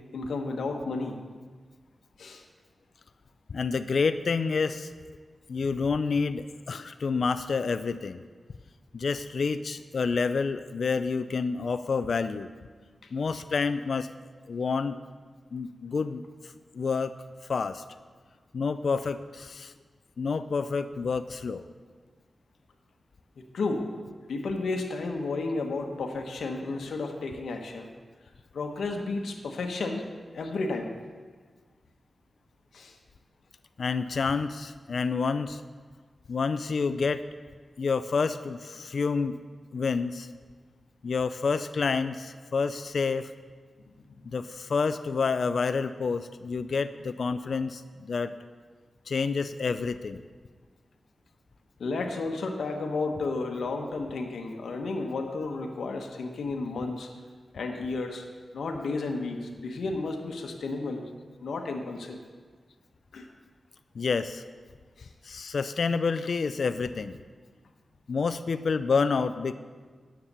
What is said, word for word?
income without money. And the great thing is, you don't need to master everything. Just reach a level where you can offer value. Most clients must want good f- work fast, no perfect, no perfect work slow. True, people waste time worrying about perfection instead of taking action. Progress beats perfection every time. And chance and once once you get your first few wins, your first clients, first save, the first vi- uh, viral post, you get the confidence that changes everything. Let's also talk about uh, long-term thinking. Earning one crore requires thinking in months and years, not days and weeks. Decision must be sustainable, not impulsive. Yes, sustainability is everything. Most people burn out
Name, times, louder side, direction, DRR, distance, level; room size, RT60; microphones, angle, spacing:
voice 1, 0.1-1.2 2.2-2.4 13.0-13.1 23.4-23.9 24.3-27.9 28.5-30.1 30.3-30.9 32.7-33.0 44.2-44.3 51.8-57.1 57.5-58.3 58.5-61.0 61.4-62.2 63.1-63.3 65.0-65.1, left 3 dB, 90° left, 3 dB, 1.0 m, -32 dB
voice 2, 3.5-4.9 5.5-8.2 8.9-12.5 13.1-14.1 14.5-15.0 15.5-16.2 16.7-17.2 17.5-17.8 18.5-19.7 20.2-21.6 33.8-35.6 36.3-37.2 37.8-39.4 39.7-40.3 41.0-43.3 44.2-48.3 49.1-50.2 63.9-64.4 65.2-67.2 68.1-69.5, left 5 dB, 70° left, 11 dB, 0.4 m, -28 dB
9.9 x 7.3 x 6.7 m, 1.5 s
cardioid pair, 65°, 0 cm